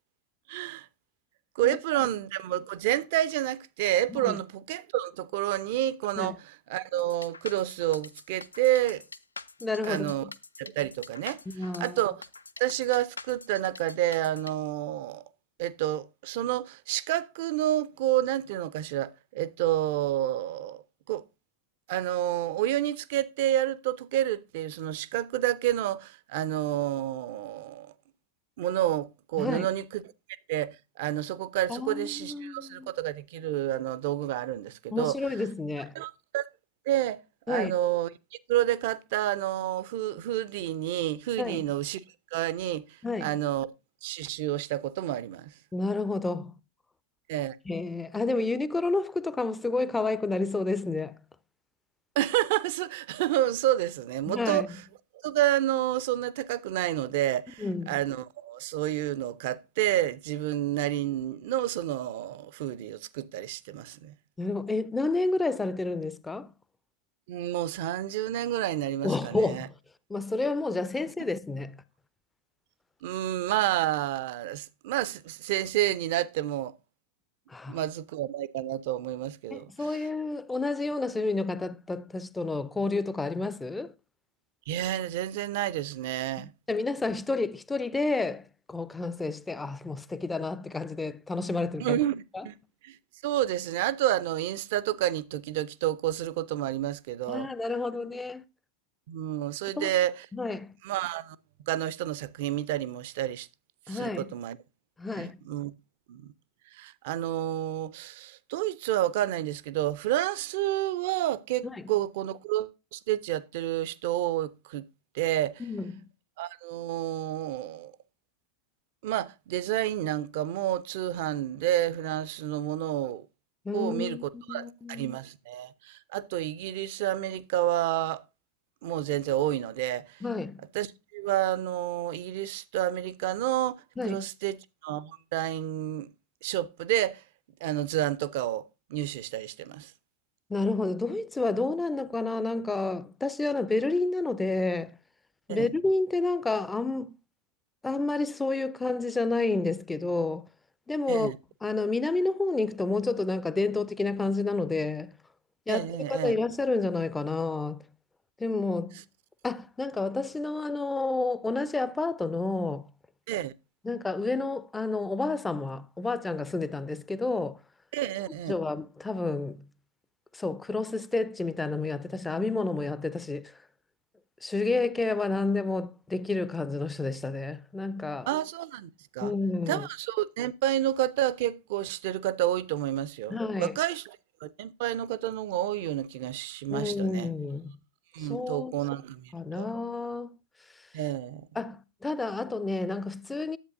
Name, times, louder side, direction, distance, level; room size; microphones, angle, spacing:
voice 1, 0.5-0.9 1.6-6.4 6.7-9.0 9.8-10.3 10.6-11.4 11.8-12.2 12.6-15.2 15.6-21.2 21.9-27.9 28.6-30.0 30.5-35.2 35.9-36.5 36.9-37.2 37.5-38.1 38.5-42.0 42.3-42.8 43.2-43.7 44.0-45.5 47.3-47.6 52.2-54.7 55.2-64.1 67.3-69.7 73.0-76.7 77.7-79.7 84.7-86.5 91.8-92.6 92.8-93.0 93.2-97.5 99.1-100.3 100.8-101.4 101.7-103.5 103.9-104.6 105.2-105.7 106.1-106.3 106.8-114.9 115.1-115.6 116.4-117.9 119.0-123.3 123.7-124.2 124.5-128.2 128.8-130.2 130.7-130.9 131.1-134.6 134.8-136.1 136.4-137.2 137.6-138.6 138.9-139.9 145.5-145.7 151.1-151.4 155.7-156.3 163.3-163.5 167.9-168.5 178.3-179.3 179.7-187.3 188.1-189.7 190.9-191.5, right 13 dB, 50° right, 0.5 m, -29 dB
voice 2, 4.1-4.4 6.2-6.4 9.6-10.3 11.5-12.0 29.4-29.7 31.7-32.9 34.9-35.9 37.5-37.7 41.4-41.6 43.0-43.3 45.7-46.5 47.7-51.2 54.3-54.7 57.6-58.0 64.4-66.5 69.0-69.7 70.1-71.8 77.5-77.8 79.5-83.9 86.4-92.0 92.3-92.5 97.3-98.4 99.8-99.9 100.3-100.8 103.9-104.3 105.0-105.4 111.8-111.9 115.6-116.1 123.7-125.2 130.2-130.6 134.0-134.3 140.5-145.0 145.5-147.2 147.8-150.4 150.9-151.3 151.6-155.1 155.7-155.9 156.2-157.8 158.4-159.0 159.4-162.9 163.8-167.6 168.5-169.6 170.3-173.5 174.4-178.3 179.2-179.9 183.3-183.8 186.7-187.8 188.2-188.7 189.3-190.3 191.6-193.6, left 3 dB, 10° left, 0.4 m, -30 dB
sound 1, 7.0-14.5, left 4 dB, 80° left, 0.3 m, -44 dB
10.0 x 8.0 x 2.6 m
figure-of-eight pair, 90°, 0 cm